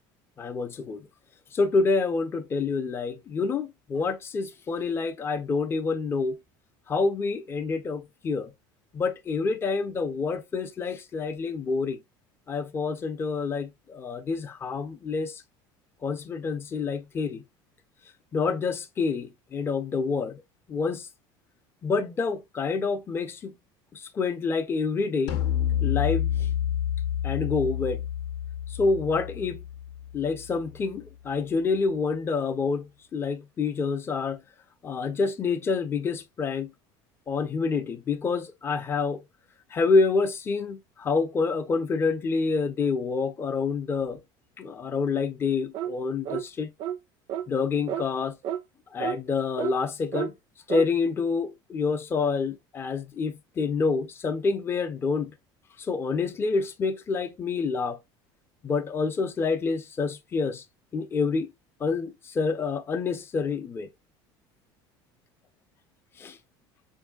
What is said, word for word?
I'm also good. So today I want to tell you like you know what's is funny like I don't even know how we ended up here. But every time the word feels like slightly boring, I falls into uh, like uh, this harmless conspiracy like theory, not just scary end of the world. Once but the kind of makes you squint like every day live and go wait. So what if like something I genuinely wonder about like pigeons are uh, just nature's biggest prank on humanity because I have have you ever seen how co- confidently uh, they walk around the around like they on the street dogging cars at the last second staring into your soul as if they know something where don't. So honestly it makes like me laugh but also slightly suspicious in every uncer- uh, unnecessary way.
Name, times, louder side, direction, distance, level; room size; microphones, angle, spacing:
voice 1, 0.4-1.0 1.5-6.4 6.9-8.5 8.9-12.0 12.5-15.3 16.0-17.4 18.3-20.4 20.7-21.1 21.8-23.5 23.9-25.4 25.8-26.3 27.2-28.0 28.8-29.6 30.1-34.4 34.8-36.7 37.3-39.2 39.7-44.2 44.6-46.7 47.5-48.4 48.9-50.3 50.7-55.3 55.8-58.0 58.6-60.6 60.9-61.5 61.8-63.9 66.2-66.4, left 4 dB, 20° left, 0.5 m, -27 dB
sound 1, 25.3-30.7, left 10 dB, 75° left, 0.7 m, -29 dB
sound 2, 45.7-46.0 46.3-46.5 46.8-47.0 47.3-47.5 47.9-48.1 48.4-48.6 49.0-49.2 49.6-49.7 50.1-50.3 50.7-50.9, right 10 dB, 50° right, 0.4 m, -31 dB
4.4 x 2.6 x 2.3 m
cardioid pair, 140°, 11 cm